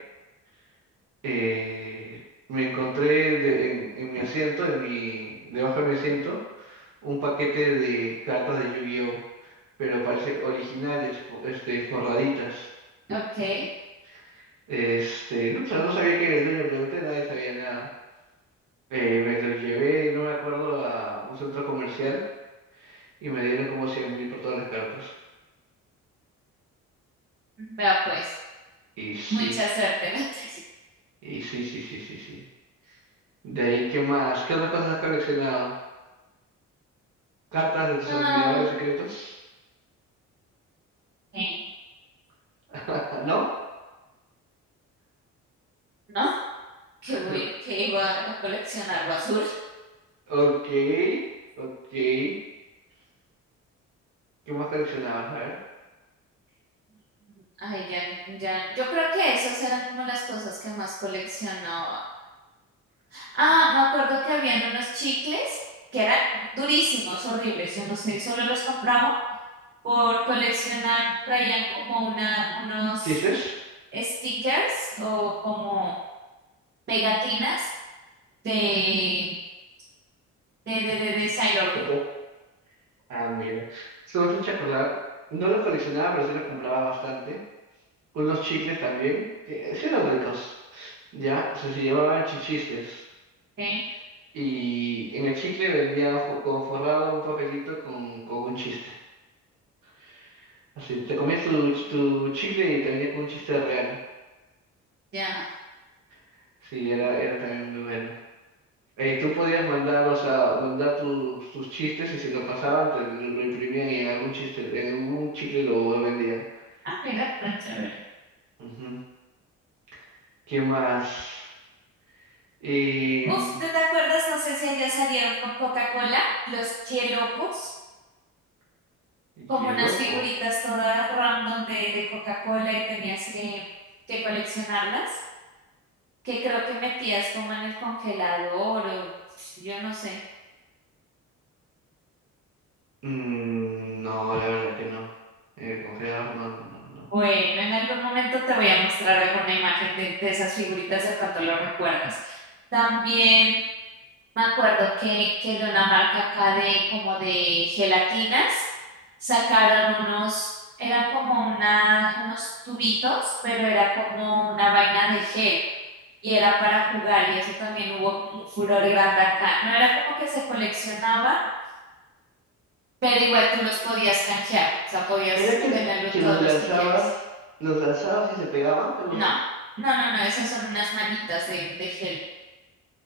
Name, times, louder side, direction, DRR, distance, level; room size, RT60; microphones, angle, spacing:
voice 1, 1.2-2.2 2.5-9.2 9.8-12.7 14.0-14.2 14.7-17.9 18.9-22.2 22.8-25.1 29.0-29.5 31.2-32.4 33.4-35.7 37.5-39.3 42.7-43.4 47.0-47.4 50.3-51.2 51.6-52.3 54.5-55.6 73.0-73.6 81.9-82.0 83.1-84.9 85.3-87.4 88.1-93.0 94.3-99.0 100.0-100.1 100.8-104.0 106.6-108.1 109.0-116.4 118.6-119.0 120.5-121.5 122.6-123.6 129.4-130.2 143.0-145.1 145.6-147.1 175.4-175.8 176.1-177.2 177.6-179.3, right 2 dB, 80° right, -6 dB, 0.9 m, -27 dB
voice 2, 13.1-13.7 27.8-28.2 29.3-30.6 38.1-38.7 41.3-41.5 46.1-46.3 47.0-49.5 57.6-62.0 63.1-65.6 65.9-66.2 66.6-69.1 69.8-71.0 71.3-73.1 73.9-75.9 76.9-77.7 78.4-79.3 80.7-81.8 93.6-93.8 105.1-105.4 116.8-117.9 123.3-127.7 129.5-133.6 134.1-135.0 136.2-139.1 139.4-140.2 147.1-152.4 152.7-153.6 154.4-158.6 159.2-160.5 160.8-165.6 166.2-169.9 170.2-171.4 173.0-175.4 175.7-176.5 176.8-176.9 179.1-179.3 179.8-182.3, equal, 35° right, -6 dB, 0.6 m, -24 dB
2.4 x 2.3 x 2.3 m, 1.1 s
cardioid pair, 90°, 30 cm